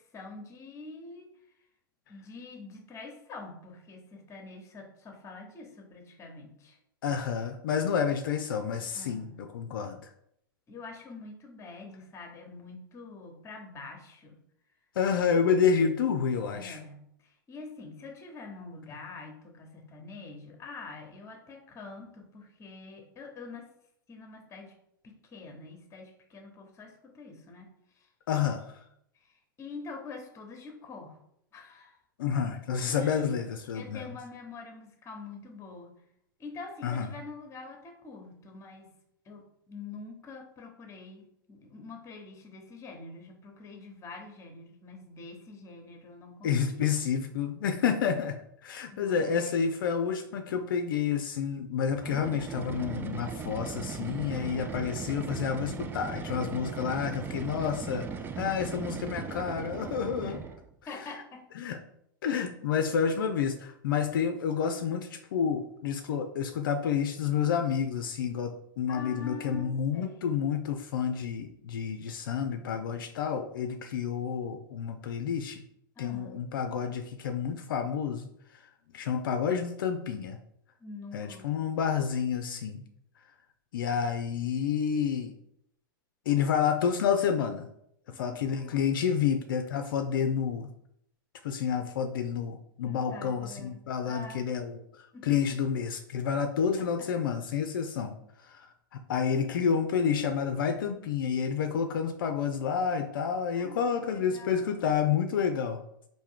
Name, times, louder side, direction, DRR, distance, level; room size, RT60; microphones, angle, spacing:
voice 1, 0.0-1.3 2.1-6.8 8.9-9.4 10.7-14.4 16.5-23.7 24.1-24.7 25.0-28.1 29.1-31.2 31.5-32.0 32.8-33.2 33.7-36.0 36.4-38.9 39.2-47.0 48.9-49.6 56.3-56.7 60.2-60.4 60.9-61.5 68.9-70.5 76.0-76.4 80.8-81.8 88.1-89.0 92.8-94.4 95.1-95.8 96.8-97.2 103.5-104.8, left 3 dB, 25° left, 5 dB, 1.0 m, -46 dB
voice 2, 7.0-10.1 14.9-16.8 28.3-28.8 32.2-34.0 36.8-37.1 46.4-60.4 61.6-61.8 62.2-75.6 76.0-78.7 78.9-80.4 81.1-82.8 83.7-85.3 86.3-87.7 88.1-90.7 91.4-105.8, left 7 dB, 70° left, 6 dB, 0.4 m, -29 dB
sound 1, 51.9-60.7, right 6 dB, 20° right, 0.4 m, -38 dB
4.3 x 2.7 x 3.6 m, 0.72 s
hypercardioid pair, 105°, 12 cm